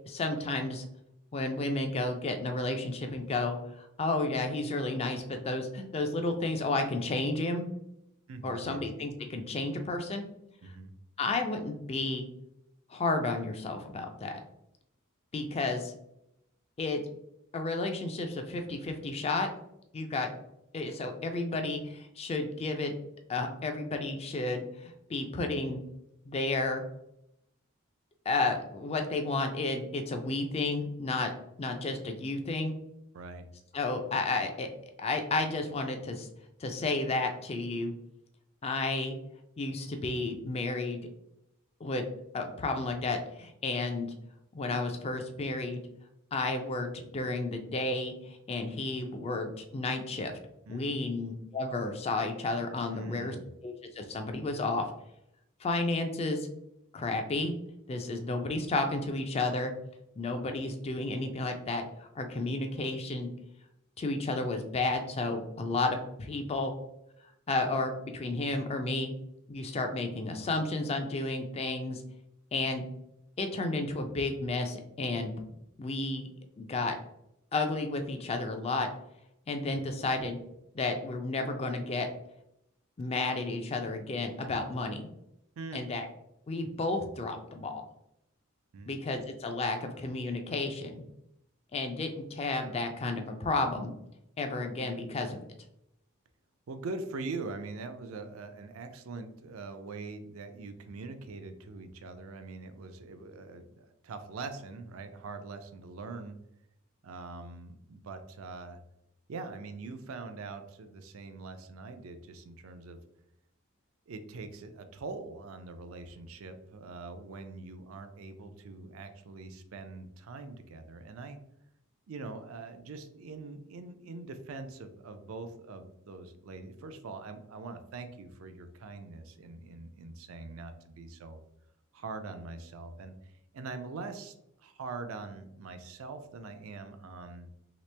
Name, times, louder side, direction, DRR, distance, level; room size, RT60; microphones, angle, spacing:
voice 1, 0.1-0.9 1.3-7.6 8.4-10.2 11.2-12.3 12.9-14.4 15.3-15.9 16.8-17.0 17.5-19.5 19.9-20.3 20.7-22.9 23.3-25.8 26.3-26.8 28.3-31.3 31.6-32.7 33.7-36.3 36.6-37.9 38.6-39.2 39.6-41.1 41.8-42.0 42.3-44.1 44.5-45.8 46.3-50.3 50.7-53.3 53.6-54.9 55.6-56.5 56.9-57.5 57.9-59.7 60.2-63.3 64.0-66.7 67.5-69.1 69.5-72.0 72.5-72.8 73.4-75.5 75.8-76.9 77.5-78.9 79.5-80.4 80.7-82.1 83.0-85.1 85.7-86.1 86.5-87.8 88.9-91.0 91.7-93.9 94.4-95.4, left 2 dB, 30° left, 5 dB, 0.4 m, -32 dB
voice 2, 8.3-8.8 10.6-10.9 33.1-33.5 50.7-51.0 52.9-53.4 79.7-79.8 85.6-85.8 88.7-88.9 96.7-106.4 107.0-108.8 109.3-113.0 114.1-121.4 122.1-131.4 131.9-137.5, right 3 dB, 75° right, 8 dB, 0.4 m, -43 dB
3.0 x 2.8 x 3.2 m, 0.80 s
head